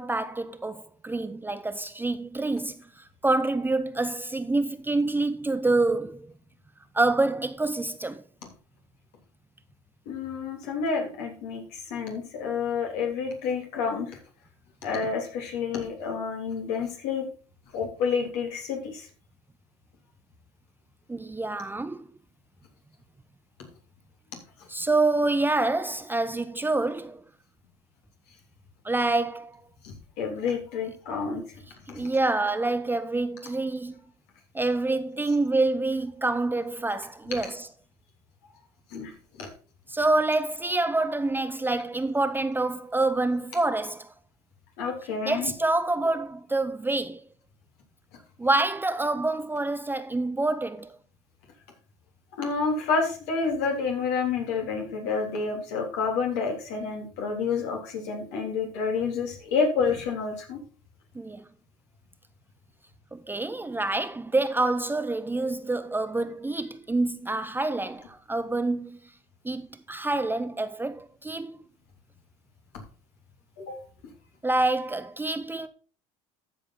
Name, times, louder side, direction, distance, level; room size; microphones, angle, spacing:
voice 1, 0.0-2.8 3.2-6.3 6.9-8.2 21.1-22.1 24.7-27.2 28.8-29.6 31.9-34.0 34.5-37.7 39.9-44.1 45.2-47.2 48.4-51.0 61.1-61.4 63.1-69.0 69.4-71.6 74.4-75.7, right 2 dB, 10° right, 0.6 m, -27 dB
voice 2, 10.0-14.2 14.8-17.3 17.7-19.1 29.8-31.4 31.9-32.0 38.9-39.5 44.8-45.5 52.4-60.6 73.6-73.8, left 5 dB, 70° left, 3.3 m, -29 dB
14.5 x 5.2 x 4.0 m
hypercardioid pair, 80°, 17 cm